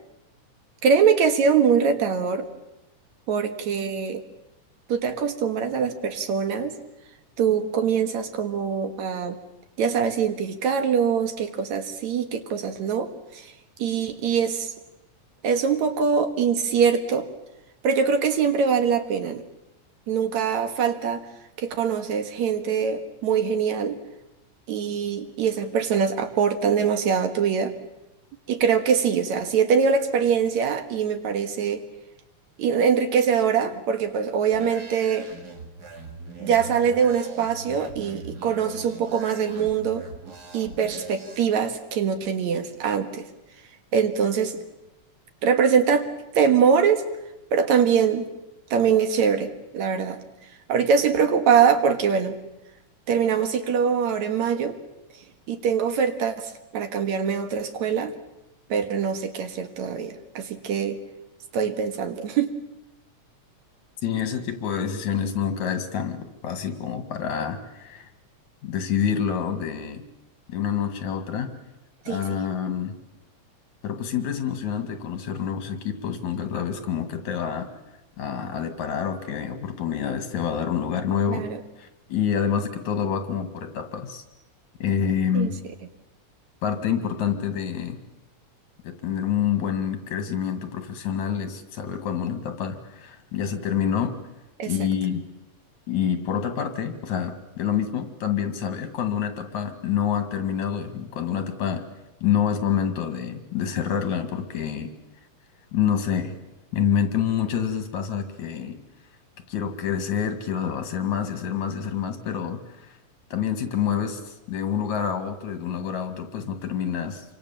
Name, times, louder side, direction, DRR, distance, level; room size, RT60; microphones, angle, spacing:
voice 1, 0.8-2.5 3.3-4.2 4.9-6.7 7.4-9.4 9.8-13.5 13.8-14.7 15.4-17.3 17.8-19.4 20.1-21.2 21.6-24.0 24.7-27.7 28.5-31.8 32.6-35.3 36.4-40.1 40.5-43.2 43.9-44.6 45.4-47.1 47.5-48.3 48.7-50.2 50.7-52.4 53.1-54.8 55.5-58.1 58.7-61.0 61.5-62.5 72.1-72.4 81.3-81.6 85.3-85.7 94.6-94.7, right 6 dB, 70° right, 8 dB, 2.9 m, -23 dB
sound 1, 34.5-41.4, right 3 dB, 35° right, 2.7 m, -41 dB
voice 2, 64.0-68.1 68.6-70.0 70.5-71.5 72.1-73.0 73.8-77.7 78.2-81.4 81.8-84.2 84.8-85.5 86.6-88.0 88.8-94.1 94.7-95.2 95.9-101.8 102.2-104.9 105.7-106.3 106.7-108.8 109.5-112.9 113.3-117.2, left 8 dB, 75° left, 8 dB, 3.5 m, -27 dB
27.0 x 24.5 x 7.3 m, 0.95 s
omnidirectional pair, 3.3 m